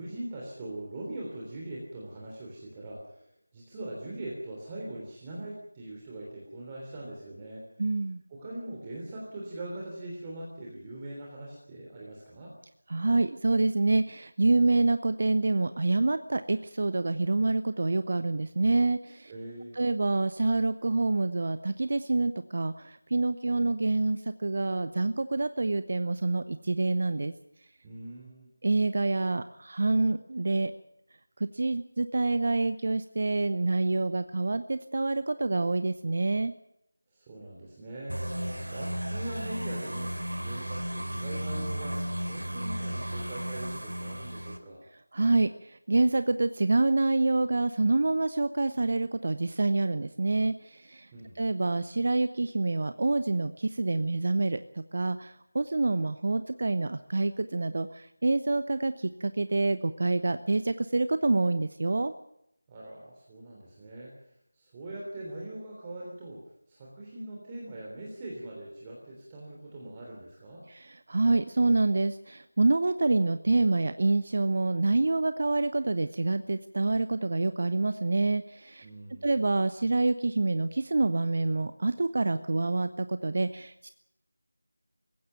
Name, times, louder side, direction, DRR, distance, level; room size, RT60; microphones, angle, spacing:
voice 1, 0.0-7.6 8.3-12.5 19.3-19.8 27.8-28.5 37.1-38.2 38.6-44.8 51.1-51.4 62.7-64.2 64.5-70.6 78.8-79.3, right 1 dB, 20° right, -3 dB, 3.2 m, -41 dB
voice 2, 7.8-8.2 12.9-19.3 19.8-27.3 28.6-30.7 31.5-36.5 45.1-51.1 51.4-62.1 70.7-78.9 79.2-83.9, right 2 dB, 45° right, 11 dB, 0.8 m, -27 dB
sound 1, 38.1-44.6, equal, 85° right, 3.3 m, -34 dB
18.5 x 16.0 x 9.2 m, 0.77 s
figure-of-eight pair, 170°, 0 cm